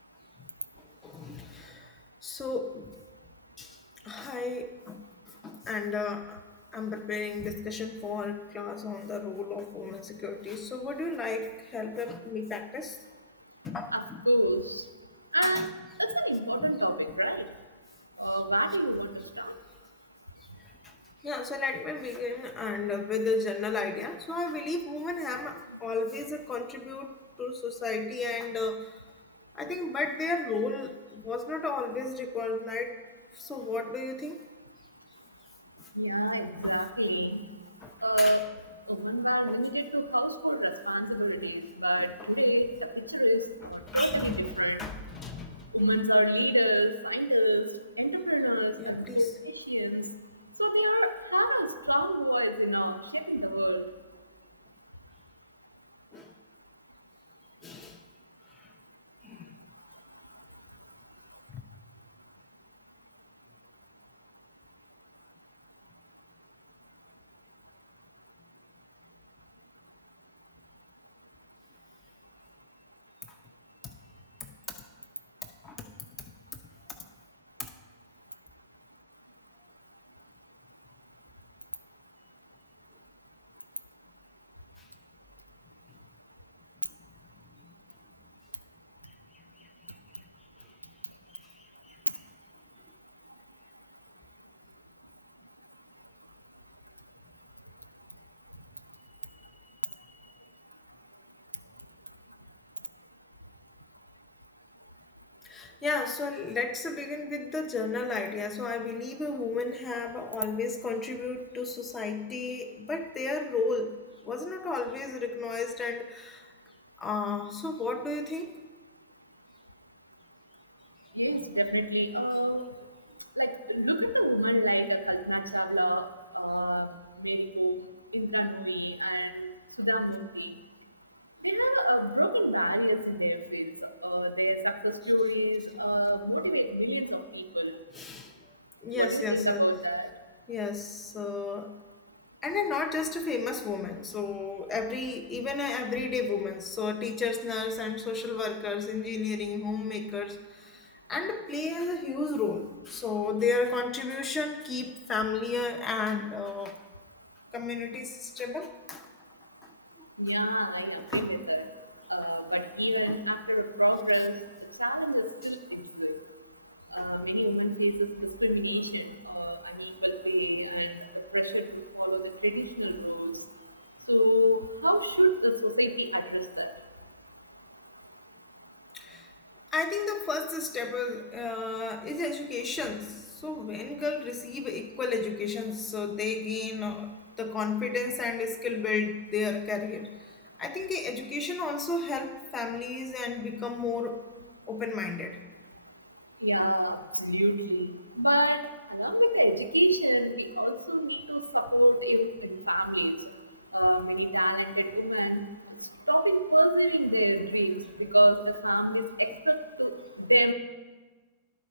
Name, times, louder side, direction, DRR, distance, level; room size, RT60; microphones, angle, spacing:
voice 1, 1.0-1.9 2.2-3.0 3.6-3.8 4.0-5.0 5.3-6.4 6.7-13.0 13.6-14.2 15.4-15.7 16.6-16.7 18.3-18.4 20.8-20.9 21.2-27.1 27.4-29.0 29.5-33.0 33.3-34.4 35.8-35.9 36.6-36.8 37.8-38.4 39.5-39.6 42.0-42.3 43.9-45.7 48.8-49.3 56.1-56.3 57.6-58.0 58.6-58.7 59.2-59.5 61.5-61.6 74.4-74.8 75.4-75.8 76.9-77.0 77.6-77.7 89.6-89.7 91.9-92.0 105.4-113.9 114.2-116.5 117.0-118.5 137.9-138.4 138.8-139.7 140.5-141.7 142.4-156.8 157.5-159.1 159.6-159.7 160.0-160.1 161.0-161.3 162.2-162.3 163.1-163.2 167.0-167.1 178.9-179.3 179.7-187.1 187.4-194.2 194.7-195.4, left 4 dB, 20° left, 4 dB, 0.6 m, -33 dB
voice 2, 13.9-14.8 15.3-15.7 16.0-17.5 18.2-19.1 19.4-19.5 36.0-37.4 38.0-38.4 38.9-44.8 45.7-47.7 48.0-49.3 49.7-50.0 50.6-53.9 121.2-122.6 123.4-126.1 126.3-126.9 127.2-127.8 128.1-129.5 129.8-130.5 131.4-137.7 138.9-140.1 160.2-161.7 162.1-164.4 164.8-166.2 166.9-173.4 174.1-176.7 196.4-198.6 198.9-203.2 203.7-205.4 206.1-210.5, equal, 90° right, 11 dB, 0.4 m, -27 dB
11.0 x 4.7 x 5.2 m, 1.3 s
figure-of-eight pair, 90°, 0 cm